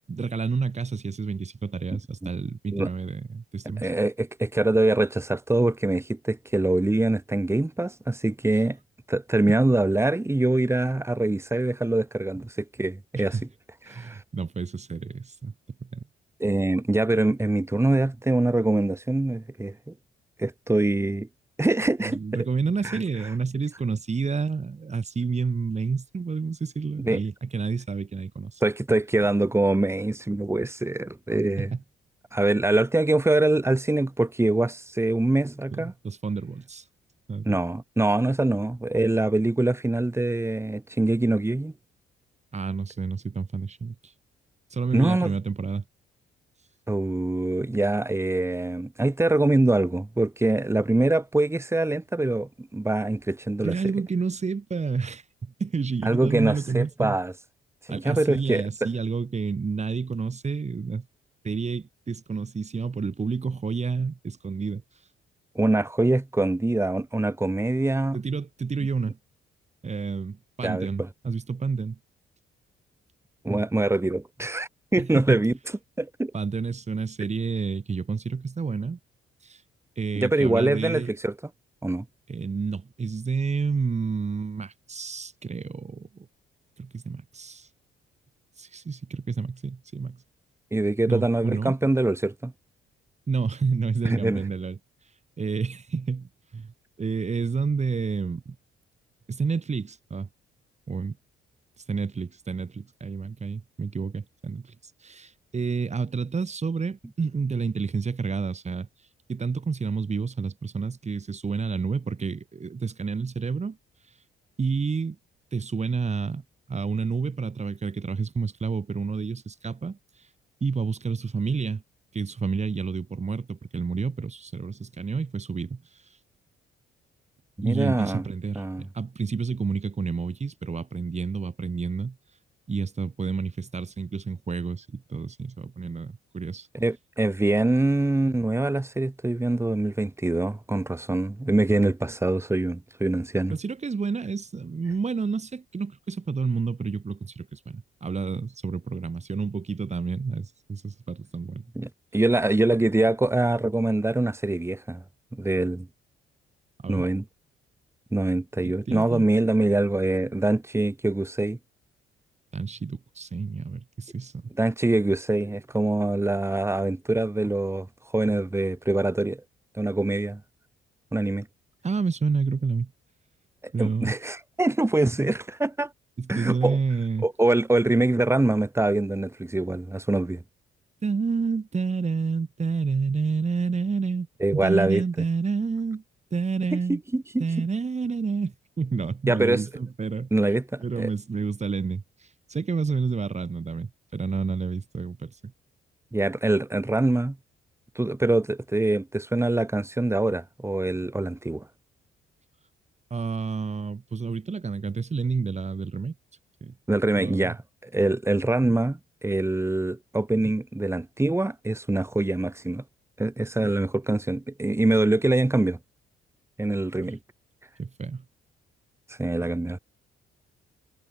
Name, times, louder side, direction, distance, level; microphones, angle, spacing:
voice 1, 0.1-3.9 13.1-13.4 13.9-15.5 15.8-16.0 22.0-28.6 31.6-31.8 35.7-36.8 37.3-37.6 42.5-44.1 44.7-45.8 53.6-57.2 57.9-61.1 61.4-64.8 68.1-69.2 69.8-72.0 75.0-75.4 76.3-79.0 79.4-79.6 80.0-81.1 82.3-86.3 86.8-87.7 88.6-90.2 91.1-91.7 93.3-94.8 95.4-96.7 97.0-98.6 99.3-100.3 100.9-101.2 101.9-104.7 105.0-108.9 109.3-113.8 114.6-115.2 115.5-116.4 116.7-120.0 120.6-121.8 122.1-126.0 127.6-132.2 132.7-136.7 143.5-151.7 156.8-157.1 158.6-159.2 162.5-164.5 171.8-172.9 173.7-174.1 176.2-177.2 181.0-184.3 184.5-186.0 186.3-187.0 187.4-190.3 190.8-195.5 203.1-206.1 206.6-206.7 207.2-207.6 217.0-217.1 217.8-218.2, right 5 dB, 35° right, 4.7 m, -29 dB
voice 2, 3.8-8.8 9.1-13.4 13.9-14.2 16.4-19.9 20.4-21.3 21.6-22.5 22.8-23.0 27.1-27.2 28.6-31.7 32.3-35.9 37.4-41.7 44.9-45.3 46.9-53.7 56.0-57.3 57.9-58.6 65.5-68.2 70.6-70.9 73.4-75.5 76.0-76.3 80.2-81.3 81.8-82.0 90.7-92.5 94.0-94.4 127.6-128.2 128.5-128.8 136.7-143.5 151.8-155.0 155.3-155.9 156.9-157.2 158.1-161.6 164.6-167.9 168.1-169.4 169.7-170.4 171.1-171.5 173.8-175.9 176.3-176.8 177.2-180.4 184.4-185.0 187.1-187.4 189.3-189.6 190.3-191.1 196.1-197.4 197.9-201.7 206.9-212.8 213.2-215.8 216.6-217.2 219.1-219.8, right 2 dB, 15° right, 4.7 m, -24 dB
cardioid pair, 90°, 20 cm